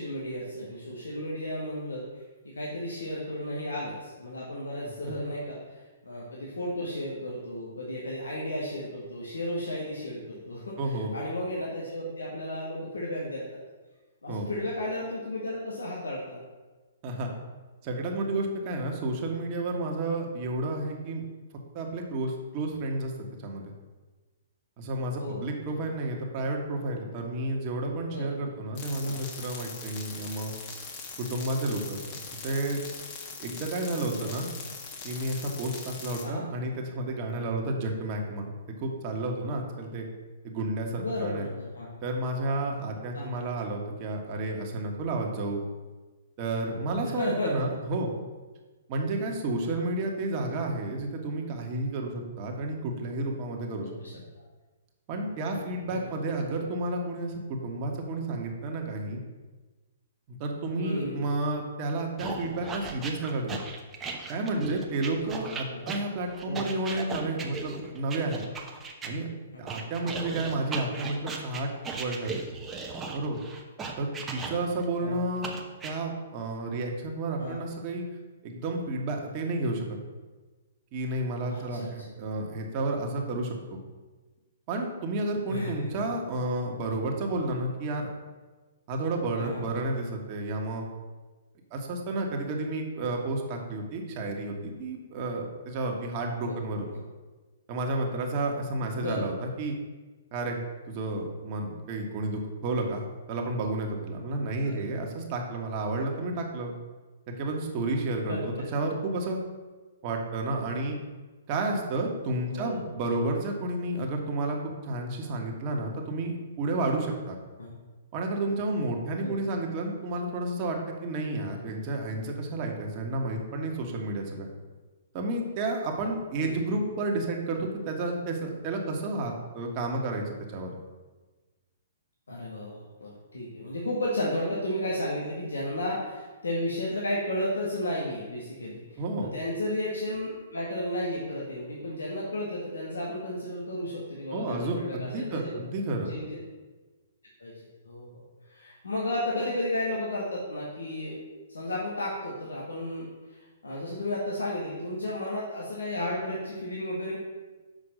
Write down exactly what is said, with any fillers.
Social मीडियासाठी social media म्हटलं की काहीतरी शेअर करणं हे आलंच. मग आपण बऱ्याच नाही का कधी फोटो शेअर करतो, कधी एखादी आयडिया शेअर करतो, शेअर शायरी शेअर करतो आणि मग ना त्याच्यावरती आपल्याला लोक फीडबॅक देतात. असं फीडबॅक आल्यावर तुम्ही त्याला कसं हाताळता? सगळ्यात मोठी गोष्ट काय आहे ना, सोशल मीडियावर माझं एवढं आहे की फक्त आपले क्लोज क्लोज फ्रेंड्स असतात त्याच्यामध्ये. असं माझं पब्लिक प्रोफाईल नाही आहे, तर प्रायव्हेट प्रोफाईल आहे. तर मी जेवढं पण शेअर करतो ना, ते माझे मित्र, मैत्रिणी किंवा मग कुटुंबाचे लोक असतात. ते एकदा काय झालं होतं ना, की मी असा पोस्ट टाकला होता आणि त्याच्यामध्ये गाणं लावलं होतं जट महकमा. ते खूप चाललं होतं ना आजकाल, ते गुंड्यासारखं गाणं आहे. तर माझ्या आज्ञात मला आलं होतं की अरे असं नको लावत जाऊ. तर मला असं वाटतं ना, हो म्हणजे काय, सोशल मीडिया ते जागा आहे जिथे तुम्ही काहीही करू शकता आणि कुठल्याही रूपामध्ये करू शकता. पण त्या फीडबॅकमध्ये अगर तुम्हाला कोणी असं कुटुंबाचं कोणी सांगितलं ना काही, तर तुम्ही मग त्याला त्या फीडबॅकला सिरियस नका घेऊ. काय म्हणजे ते लोक आत्ता ह्या प्लॅटफॉर्मवर एवढे नवे मतलब नवे आहेत आणि आत्या म्हणजे काय, माझी आत्या म्हटलं साठ वर्ष आहे बरोबर. तर तिचं असं बोलणं, त्या रिॲक्शनवर आपण असं काही एकदम फीडबॅक ते नाही घेऊ शकत की नाही मला चला ह्याच्यावर असं करू शकतो. पण तुम्ही अगर कोणी तुमच्या बरोबरचं बोलता ना की यार हा थोडा बरं बरं नाही दिसत आहे, या मग असं असतं ना, कधी कधी मी पोस्ट टाकली होती, एक शायरी होती ती त्याच्यावरती हार्ट ब्रोकनवर होती. तर माझ्या मित्राचा असा मेसेज आला होता की अरे तुझं मन काही कोणी दुखवलं का, त्याला पण बघून येतो तुला. मला नाही रे, असंच टाकलं, मला आवडलं तर मी टाकलं. त्याच्याबद्दल स्टोरी शेअर करतो, त्याच्यावर खूप असं वाटतं ना. आणि काय असतं, तुमच्या बरोबरच्या कोणीनी अगर तुम्हाला खूप छानशी सांगितलं ना, तर तुम्ही पुढे वाढू शकता. पण अगर तुमच्याहून मोठ्याने कोणी सांगितलं तर तुम्हाला थोडंसं असं वाटतं की नाही यार यांच्या यांचं कशाला ऐकायचं, यांना माहीत पण नाही सोशल मीडियाचं काय. तर मी त्या आपण एज ग्रुपवर डिसाईड करतो की त्याचा त्याचं त्याला कसं हा कामं करायचं त्याच्यावर. अरे वाह! वाह! ठीक आहे. म्हणजे खूपच छान. म्हणजे तुम्ही काय सांगितलं की ज्यांना त्या विषयाचं काही कळतच नाहीये बेसिकली, हो. त्यांचं रिएक्शन मॅटर नाहीये करत एवढी, पण ज्यांना कळतं तर त्यांचं आपण कन्सिडर करू शकतो की हो, बाबा अजून फीडबॅक अगदी असेल खरं, तर अगदी खरं. जे जे पाहिजे. हो, हो. मग आता कधी-कधी काही लोकं करतात ना, की समजा आपण टाकतो तर आपण अ, जसं तुम्ही आता सांगितलं, की तुमच्या मनात असं काही हार्ट ब्रेकची फीलिंग वगैरे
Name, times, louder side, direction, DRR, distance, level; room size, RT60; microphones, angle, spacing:
voice 1, 0.0-2.1 2.4-13.4 14.2-16.4 25.2-25.8 28.1-28.4 29.0-29.3 34.1-34.4 36.2-36.4 41.0-41.9 43.1-43.5 47.2-47.7 54.0-54.1 55.9-56.1 60.8-61.3 65.3-65.4 65.7-65.8 66.4-66.8 69.5-69.6 70.0-70.1 70.6-70.7 75.0-75.2 77.4-77.6 81.5-81.9 85.5-85.9 89.4-89.7 96.4-96.5 96.9-97.0 99.0-99.2 104.6-104.7 108.3-108.4 112.5-112.9 117.6-117.7 119.2-119.4 126.4-126.5 132.3-145.6 146.1-146.4 147.4-147.5 147.9-151.2 151.5-157.2, left 1 dB, 85° left, -5 dB, 1.8 m, -33 dB
voice 2, 10.8-11.1 14.3-14.5 17.0-17.3 17.8-21.2 21.7-23.1 23.4-23.7 24.8-30.5 31.2-32.8 33.4-34.5 35.0-38.5 38.8-40.1 40.4-41.5 42.0-45.6 46.4-48.1 48.9-54.2 55.1-59.2 60.3-63.6 64.3-68.4 69.0-69.3 69.6-71.7 71.9-72.3 73.1-73.4 74.0-78.0 78.4-80.0 80.9-83.8 84.7-88.1 88.9-90.8 91.7-96.8 97.7-99.8 100.3-100.6 100.9-106.7 107.3-109.4 110.0-111.0 111.5-114.6 114.8-117.4 118.1-124.5 125.1-130.7 139.0-139.3 144.3-146.1, right 2 dB, 35° right, 1 dB, 1.6 m, -31 dB
sound 1, 28.7-36.2, left 5 dB, 40° left, 1.5 m, -41 dB
werewolf bites, 62.2-69.1 69.7-74.8 75.4-75.9, right 4 dB, 15° right, 1.0 m, -37 dB
6.6 x 5.1 x 6.5 m, 1.3 s
hypercardioid pair, 130°, 0 cm